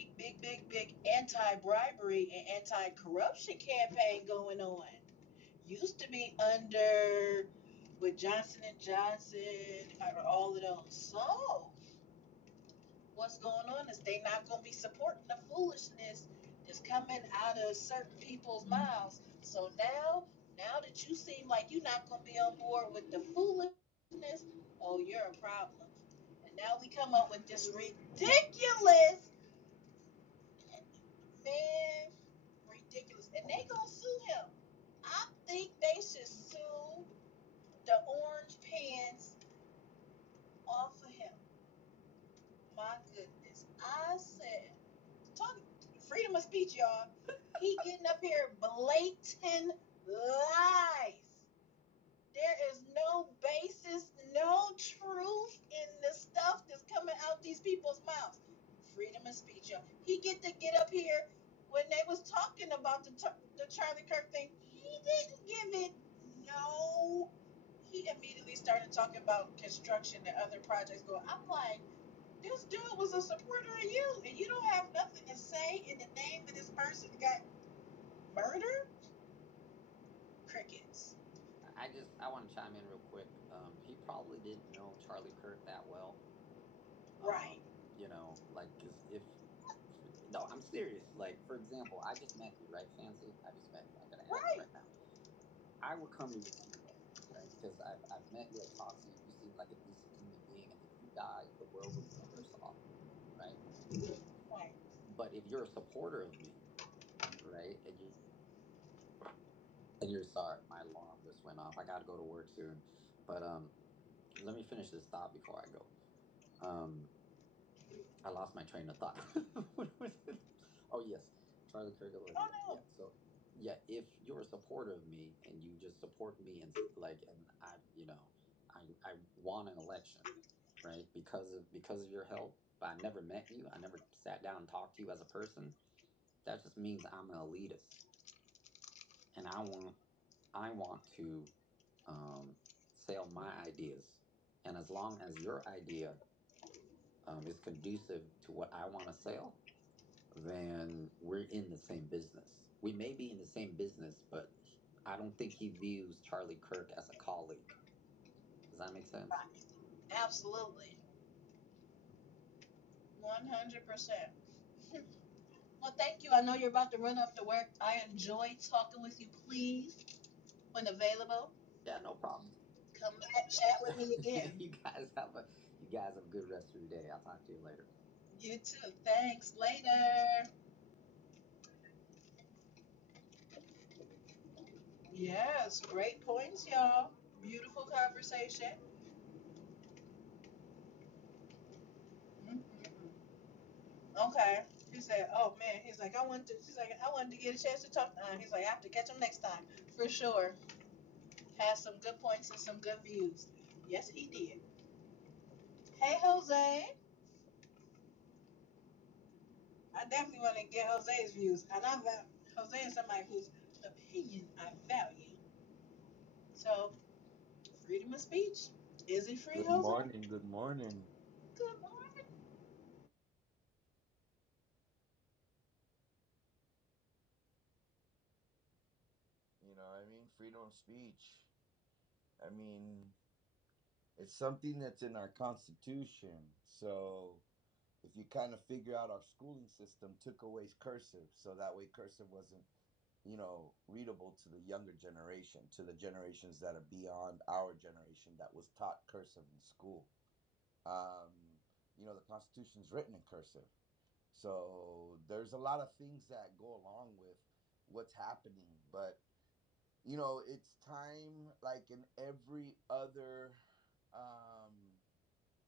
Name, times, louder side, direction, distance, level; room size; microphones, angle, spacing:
voice 1, 0.0-23.7 24.1-47.3 47.6-51.2 52.3-81.8 83.1-84.1 84.7-85.1 85.6-88.6 89.0-89.2 89.6-90.3 93.3-94.6 95.1-95.8 96.9-97.6 98.6-98.7 99.4-99.6 100.1-101.2 101.8-105.2 106.8-107.6 108.1-109.3 109.8-110.0 114.1-114.4 116.4-116.5 117.8-118.3 122.3-122.8 126.7-126.9 130.2-130.3 130.8-130.9 138.9-139.0 146.6-146.9 158.1-158.8 159.3-171.8 172.9-174.5 178.2-180.5 181.7-182.5 182.8-207.0 207.3-220.0 221.4-222.4, left 8 dB, 45° left, 0.5 m, -40 dB
voice 2, 47.3-47.9 81.6-86.1 87.2-87.6 87.9-89.3 90.0-94.4 95.8-96.9 97.3-101.9 102.3-102.7 103.4-103.5 105.0-106.6 107.4-108.1 109.2-109.3 110.0-113.7 114.3-115.9 116.6-117.1 118.2-121.3 121.7-123.1 123.6-128.3 128.7-130.2 130.8-132.5 132.8-135.7 136.4-138.0 139.3-139.9 140.5-141.5 142.1-142.6 143.0-144.2 144.6-146.2 147.2-149.5 150.3-154.8 155.0-157.6 158.7-159.3 171.9-172.6 173.8-177.8, equal, 5° right, 0.9 m, -50 dB
voice 3, 219.5-221.1 229.6-231.4 232.4-233.1 234.2-237.4 238.1-242.6 243.2-250.0 250.9-251.6 252.0-253.7 254.3-257.3 257.9-259.1 260.0-263.8 264.1-265.0, right 4 dB, 25° right, 0.6 m, -48 dB
3.6 x 2.2 x 3.6 m
cardioid pair, 110°, 17 cm